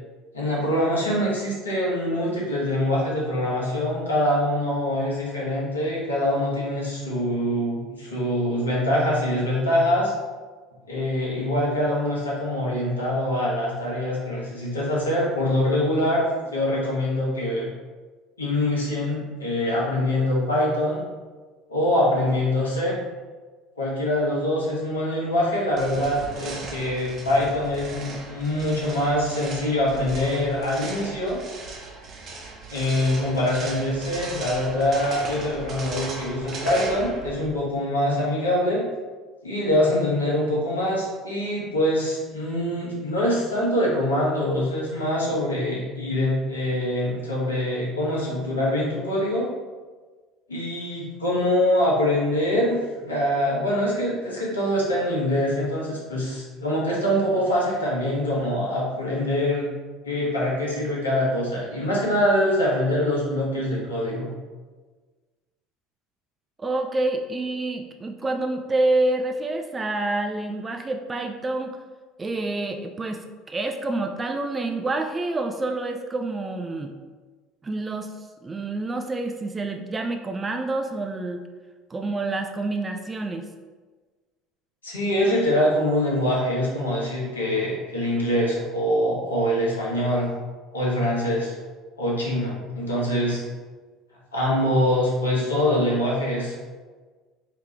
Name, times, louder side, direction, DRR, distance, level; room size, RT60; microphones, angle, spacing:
voice 1, 0.3-10.1 10.9-16.2 16.5-17.7 18.4-21.0 21.7-23.0 23.8-31.4 32.7-38.8 39.4-49.5 50.5-59.7 60.0-64.3 84.8-90.4 90.7-91.5 92.0-93.4 94.3-96.6, left 1 dB, 80° left, -5 dB, 1.2 m, -24 dB
sound 1, 25.8-37.7, right 3 dB, 45° right, 0.8 m, -37 dB
voice 2, 66.6-71.8 72.2-76.9 77.6-78.1 78.4-81.4 81.9-83.5, right 2 dB, 20° right, 5 dB, 0.4 m, -27 dB
4.8 x 2.9 x 3.4 m, 1.4 s
figure-of-eight pair, 65°, 0 cm